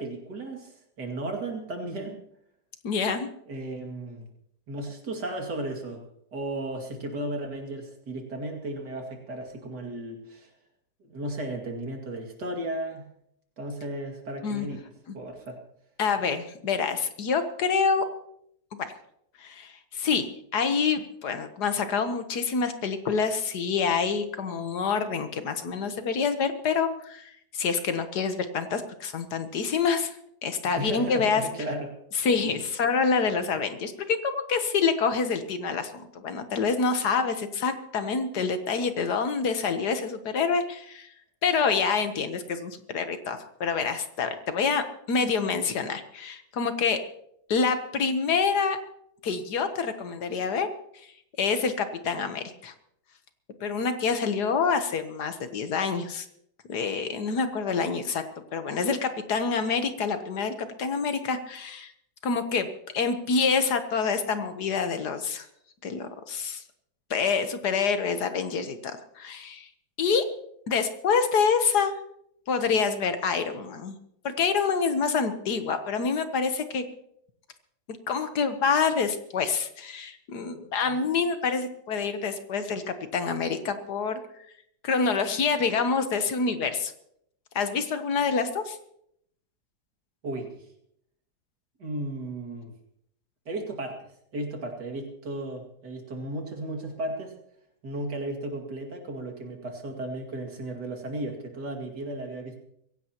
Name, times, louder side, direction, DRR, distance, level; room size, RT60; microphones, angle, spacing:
voice 1, 0.0-2.2 3.5-4.3 4.7-6.0 6.3-10.5 11.0-13.1 13.6-14.8 15.1-15.6 30.6-32.0 32.4-32.6 90.2-90.6 91.8-92.7 93.5-94.0 94.3-97.3 97.8-102.6, right 1 dB, 65° right, 2 dB, 2.9 m, -35 dB
voice 2, 2.8-3.3 14.4-14.7 16.0-18.0 19.4-30.1 30.4-31.4 32.2-41.1 41.4-47.0 47.5-48.8 49.2-50.7 51.4-52.7 53.6-56.3 56.7-58.2 58.5-61.9 62.2-62.7 62.9-65.5 65.8-66.6 67.1-69.7 70.0-70.2 70.7-71.9 72.5-74.0 74.2-76.8 78.1-82.8 83.1-84.2 84.8-86.9 87.5-88.8, left 5 dB, 65° left, 9 dB, 1.6 m, -27 dB
23.5 x 16.0 x 3.0 m, 0.73 s
omnidirectional pair, 1.9 m